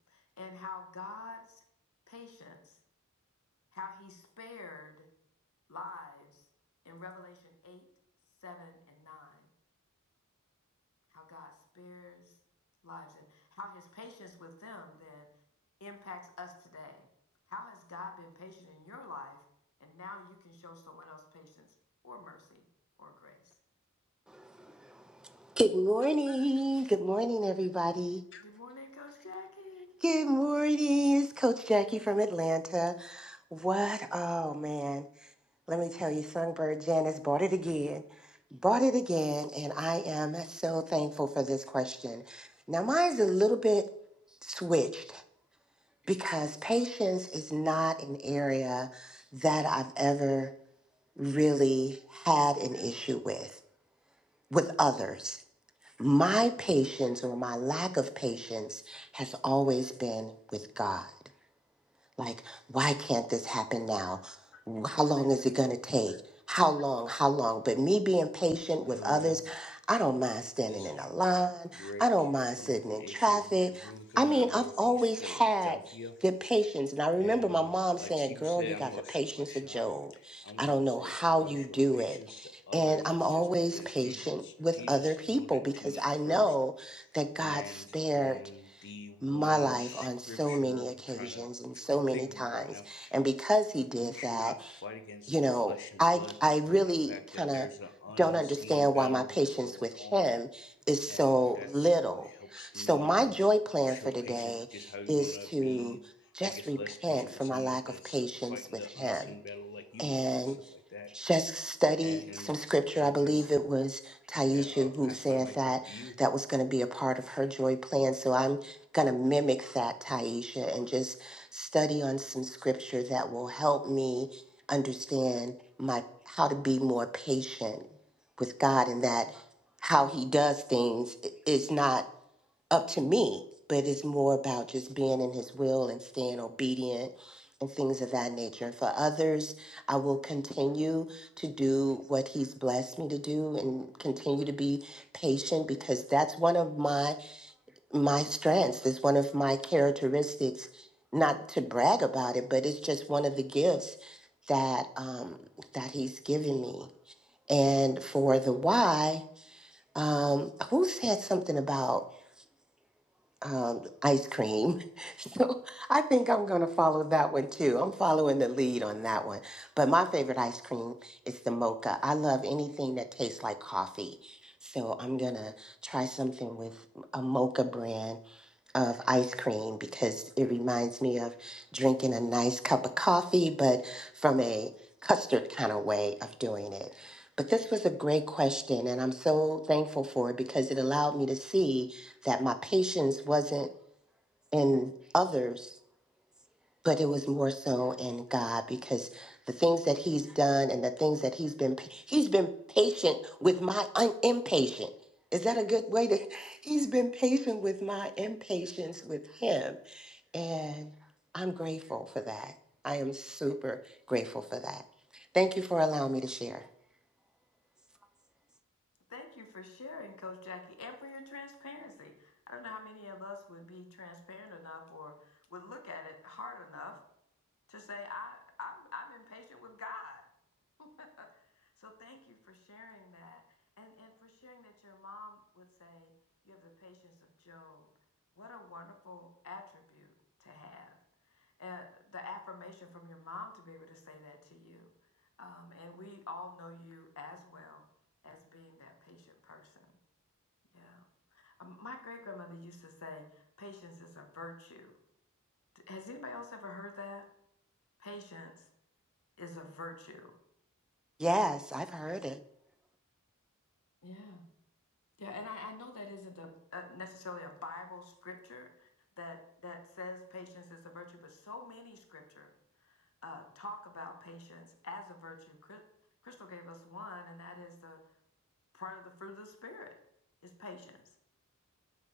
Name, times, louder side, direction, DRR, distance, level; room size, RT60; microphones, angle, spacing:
voice 1, 0.1-1.6 2.1-2.8 3.7-5.1 5.7-6.4 6.8-7.9 8.4-9.5 11.1-12.3 12.8-15.3 15.8-17.1 17.5-19.4 19.8-21.7 22.0-22.6 23.0-23.5 28.4-29.9 219.1-227.0 227.7-230.3 230.8-233.4 233.8-236.1 236.4-237.9 238.4-240.1 240.4-241.0 241.3-244.9 245.4-247.8 248.2-249.9 250.7-251.0 251.3-255.0 255.7-257.3 258.0-258.7 259.4-260.4 264.0-264.5 265.2-268.9 269.2-272.5 272.8-275.8 276.2-278.0 278.7-280.0 280.4-281.0, left 3 dB, 80° left, 6 dB, 1.4 m, -47 dB
voice 2, 25.6-28.2 30.0-35.1 35.7-38.0 38.5-43.9 44.4-45.2 46.1-50.5 51.2-53.5 54.5-55.4 56.0-61.1 62.2-64.4 64.7-66.2 66.5-75.8 76.2-78.9 79.1-87.6 87.9-88.4 89.2-92.6 93.1-94.5 95.3-95.7 96.0-97.7 98.2-100.5 100.9-102.3 102.5-104.7 105.1-106.0 106.3-108.6 109.0-109.3 110.0-110.6 111.1-115.8 116.2-124.4 124.7-127.9 128.4-129.4 129.8-132.0 132.7-133.4 133.7-147.5 147.9-150.9 151.1-154.2 154.5-155.4 155.7-156.9 157.5-159.2 159.5-159.7 159.9-162.0 163.4-178.4 178.7-184.7 185.0-193.7 194.5-195.7 196.8-204.9 205.3-210.9 211.3-212.5 212.8-213.8 214.1-214.8 215.3-216.7 261.2-262.4, equal, 5° right, 11 dB, 0.4 m, -29 dB
voice 3, 68.9-69.5 70.0-70.1 70.7-71.1 71.7-72.0 72.5-76.1 77.2-86.4 87.4-91.5 91.7-93.2 94.0-95.3 95.6-96.4 96.7-100.4 101.0-103.4 103.9-106.0 106.4-108.2 108.5-111.1 112.0-112.7 112.9-113.5 114.5-116.1, left 3 dB, 55° left, 11 dB, 0.8 m, -44 dB
7.4 x 5.1 x 7.2 m, 0.73 s
head